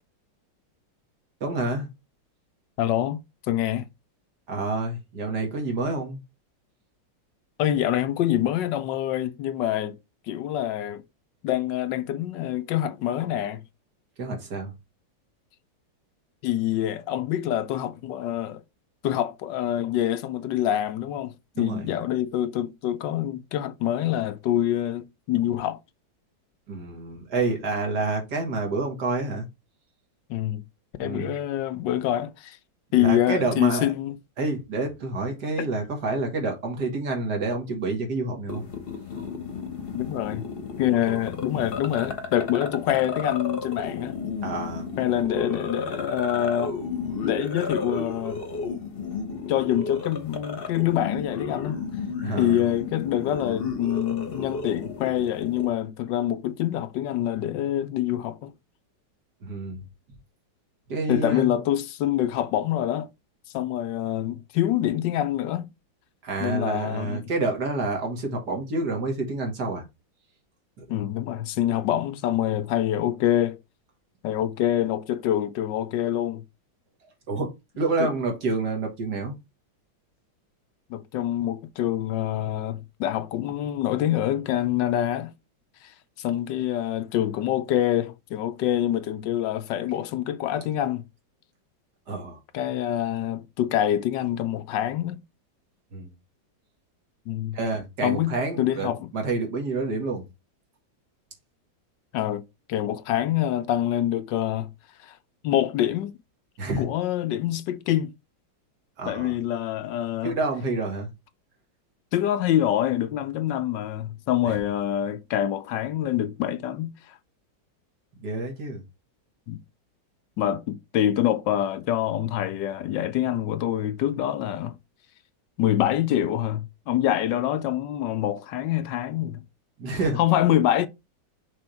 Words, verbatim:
Tuấn hả? Alo, tôi nghe. Ờ, dạo này có gì mới không? Ơi, dạo này không có gì mới hết ông ơi, nhưng mà kiểu là đang ờ, đang tính ờ, kế hoạch mới nè. Kế hoạch sao? Thì ông biết là tôi học ờ, tôi học ờ, về xong rồi tôi đi làm đúng không? Đúng Thì rồi. dạo đây tôi tôi tôi có kế hoạch mới là tôi ờ, đi du học. Ừm, ê, là là cái mà bữa ông coi á hả? Ừ. Để bữa Ừm, bữa coi á. thì là cái ờ, đợt thì mà xin. ê, để tôi hỏi cái là có phải là cái đợt ông thi tiếng Anh là để ông chuẩn bị cho cái du học này không? Đúng rồi. Ờ, đúng rồi đúng rồi đợt bữa tôi khoe tiếng Anh trên mạng á, À, khoe lên để để để ờ, để giới thiệu ờ, cho dùng cho cái cái đứa bạn nó dạy tiếng Anh đó. Thì à, ờ, cái đợt đó là ừm, nhân tiện khoe vậy, nhưng mà thực ra mục đích chính là học tiếng Anh là để đi du học đó. ừm, Thì cái tại vì là tôi xin được học bổng rồi đó, xong rồi ờ, thiếu điểm tiếng Anh nữa nên à là là cái đợt đó là ông xin học bổng trước rồi mới thi tiếng Anh sau à? ừ, đúng rồi, xin học bổng xong rồi thầy ok, thầy ok nộp cho trường, trường ok luôn. Ủa, lúc đó Thì ông nộp trường là nộp trường nào? nộp trong một cái trường ờ, đại học cũng nổi tiếng ở Canada á. Xong cái ờ, trường cũng ok, trường ok nhưng mà trường kêu là phải bổ sung kết quả tiếng Anh. Ờ. Cái ờ, tôi cày tiếng Anh trong một tháng đó. Ừ. Ừ. À, cày Ông một biết tháng tôi đi rồi học mà thi được bấy nhiêu đó điểm luôn. uh, cày một tháng ờ, tăng lên được ờ, một điểm của điểm speaking. Tại Ờ. vì là Trước ờ, đó ông thi rồi hả? trước đó thi rồi được năm chấm năm mà xong Ê, rồi ờ, cày một tháng lên được bảy chấm. ghê chứ. Mà tiền tôi nộp ờ, cho ông thầy ờ, dạy tiếng Anh của tôi trước đó là mười bảy triệu hả? Ông dạy đâu đó trong một tháng hai tháng. Không phải mười bảy,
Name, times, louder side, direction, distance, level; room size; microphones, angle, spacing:
voice 1, 1.4-1.9 4.5-6.2 14.2-14.7 21.6-21.9 26.7-29.5 31.0-31.3 32.9-33.9 34.4-38.6 44.4-44.9 52.2-52.6 59.4-59.8 60.9-61.5 66.2-69.9 70.8-70.9 77.3-79.4 92.1-92.4 95.9-96.1 97.5-100.3 106.6-106.9 109.0-109.3 110.2-111.1 114.4-114.6 118.2-118.8 129.8-130.2, right 3 dB, 60° right, 2.3 m, -28 dB
voice 2, 2.8-3.2 3.5-3.9 7.6-10.0 10.3-11.0 11.4-13.6 16.4-18.6 19.0-25.8 30.3-30.6 31.0-32.6 32.9-34.2 39.9-40.4 40.8-44.2 45.0-46.7 47.2-48.4 49.5-51.8 52.4-58.5 61.1-63.1 63.5-65.7 66.4-67.2 70.9-73.6 74.2-76.4 78.0-78.1 80.9-85.3 85.8-85.9 86.2-91.0 92.5-95.2 97.3-97.6 98.0-99.0 102.1-102.4 102.7-104.7 105.0-105.1 105.4-106.1 106.8-108.1 109.1-110.4 112.1-117.2 119.5-119.6 120.4-124.7 125.6-129.4 130.2-130.9, left 12 dB, 80° left, 1.3 m, -26 dB
sound 1, 38.5-55.7, left 4 dB, 35° left, 1.1 m, -33 dB
6.1 x 3.5 x 4.4 m
omnidirectional pair, 2.0 m